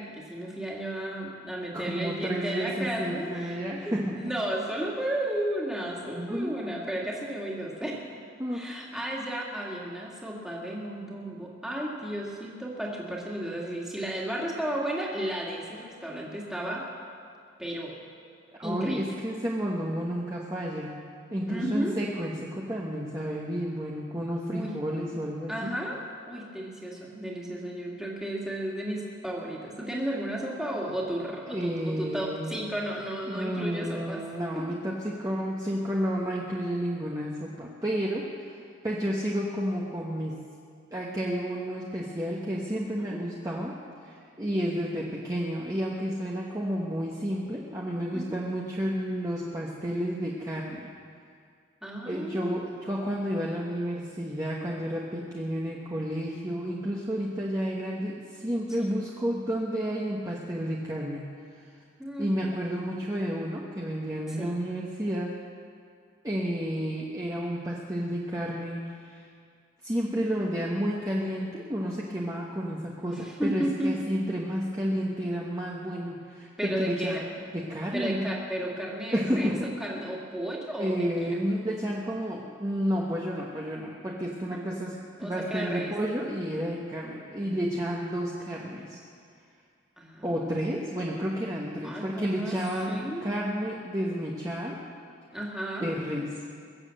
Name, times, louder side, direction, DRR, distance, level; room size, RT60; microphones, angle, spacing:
voice 1, 0.0-8.0 8.5-16.9 17.6-17.9 18.6-19.0 21.5-22.0 24.5-24.7 25.5-26.0 26.3-34.2 34.5-34.7 43.0-43.2 48.1-48.4 51.8-52.7 58.8-58.9 62.0-62.3 64.3-64.5 73.0-73.9 76.6-77.3 77.9-81.0 81.2-81.3 84.5-84.6 85.2-85.9 90.0-90.8 91.8-92.6 92.9-93.3 95.3-95.9, right 1 dB, 5° right, -4 dB, 2.0 m, -33 dB
voice 2, 1.7-4.1 6.1-6.7 8.4-8.6 18.5-20.9 21.3-25.7 31.5-32.6 33.3-40.3 40.9-43.8 44.0-50.9 52.0-61.2 61.5-61.7 62.2-65.3 66.2-69.3 69.8-77.2 77.5-78.3 79.1-79.7 79.9-80.0 80.8-89.0 90.2-94.8 95.8-96.3, equal, 20° right, -3 dB, 1.1 m, -31 dB
22.0 x 7.4 x 7.7 m, 2.2 s
head